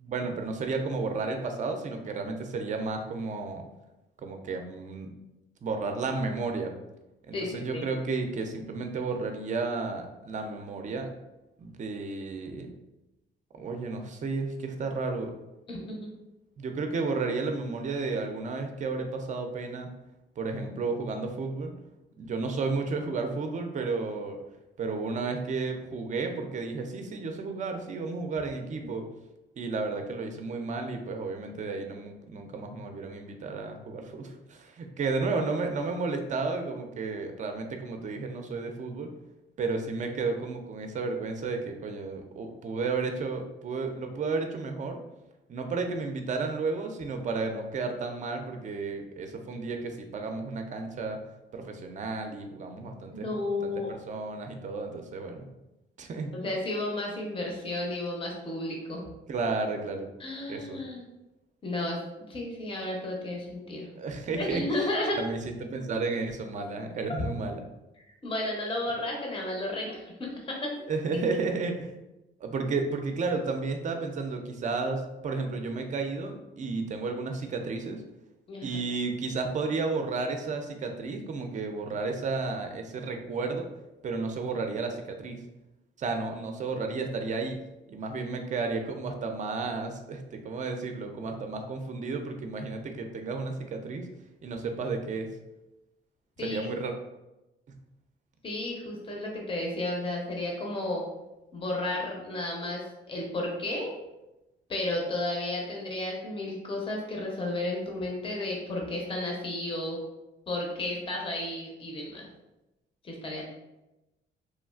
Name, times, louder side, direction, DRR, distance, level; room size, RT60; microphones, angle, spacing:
voice 1, 0.0-3.6 4.2-5.1 5.6-6.7 7.3-11.1 11.6-12.7 13.5-15.3 16.6-19.9 20.4-21.7 22.2-24.4 24.8-29.0 29.6-39.1 39.6-45.0 45.5-51.2 51.5-53.4 53.6-55.5 56.0-56.3 59.3-60.1 60.5-60.8 64.0-64.6 65.2-67.6 70.9-71.9 72.4-78.0 78.6-83.7 84.0-85.4 86.0-87.6 87.9-94.1 94.4-95.3 96.4-96.9, right 4 dB, 40° right, 5 dB, 0.4 m, -32 dB
voice 2, 7.3-7.8 15.7-16.1 53.1-53.9 56.3-59.0 60.2-61.0 61.6-62.0 62.3-63.9 64.4-65.2 68.2-70.7 78.5-78.8 96.4-96.7 98.4-101.0 101.5-103.9 104.7-110.0 110.5-112.3 113.0-113.4, left 1 dB, 25° left, -1 dB, 0.6 m, -33 dB
3.1 x 2.3 x 2.3 m, 0.99 s
cardioid pair, 90°, 20 cm